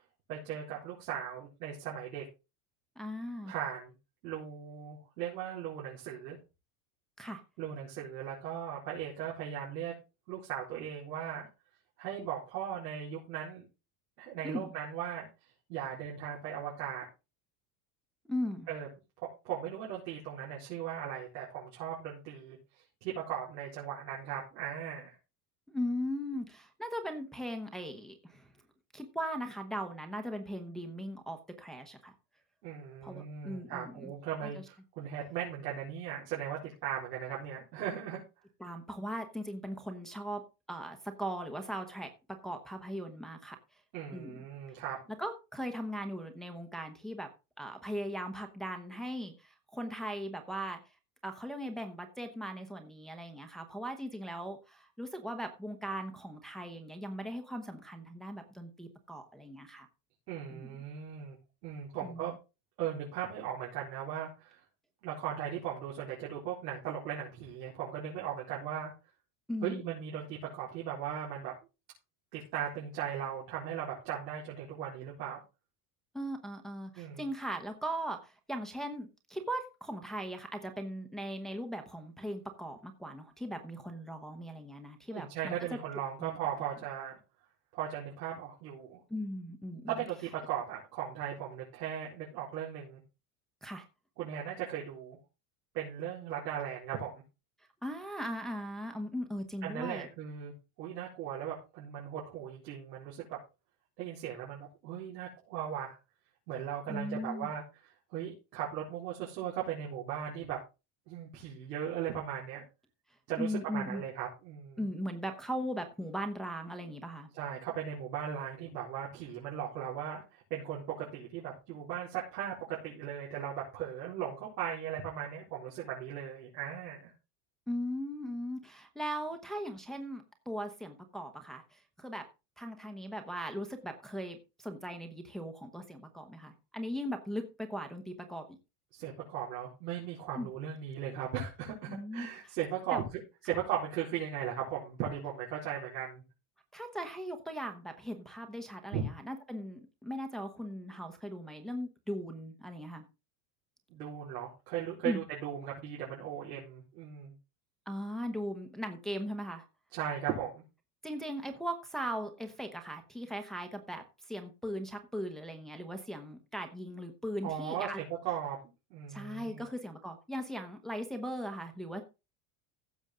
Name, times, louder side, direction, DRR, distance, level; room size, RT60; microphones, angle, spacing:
voice 1, 0.3-2.2 3.5-3.9 4.2-6.4 7.6-9.9 10.3-11.5 12.0-13.7 14.2-15.3 15.7-17.0 18.7-18.9 19.2-25.1 32.6-38.2 43.9-45.0 60.3-62.3 62.8-64.6 65.0-68.9 69.6-71.5 72.3-75.4 77.0-77.2 85.1-87.2 87.7-89.0 89.9-93.0 94.2-95.2 95.7-97.2 99.6-103.4 104.0-106.0 106.5-107.6 108.1-110.6 111.1-112.6 113.3-114.9 117.3-127.1 138.9-143.0 143.4-146.2 148.9-149.0 153.9-157.3 159.9-160.6 167.4-168.6 168.9-169.6, right 9 dB, 90° right, -4 dB, 4.6 m, -38 dB
voice 2, 3.0-3.5 7.2-7.4 14.4-14.7 18.2-18.7 25.7-28.5 28.9-32.1 33.0-34.1 34.4-34.6 38.6-40.4 40.7-43.6 44.1-44.3 45.2-47.3 47.6-50.8 51.2-59.9 60.5-60.7 62.0-62.4 69.5-69.9 76.1-85.5 86.2-86.4 89.1-89.9 93.6-93.8 97.8-100.1 106.9-107.5 113.4-114.0 114.8-117.3 127.7-132.2 132.6-134.4 134.6-138.6 140.4-140.5 141.9-142.3 142.9-143.0 146.7-153.0 155.0-155.2 157.9-159.7 161.0-168.0 169.1-172.0, equal, ahead, 4 dB, 0.9 m, -39 dB
15.5 x 7.1 x 3.8 m, 0.29 s
supercardioid pair, 170°, 48 cm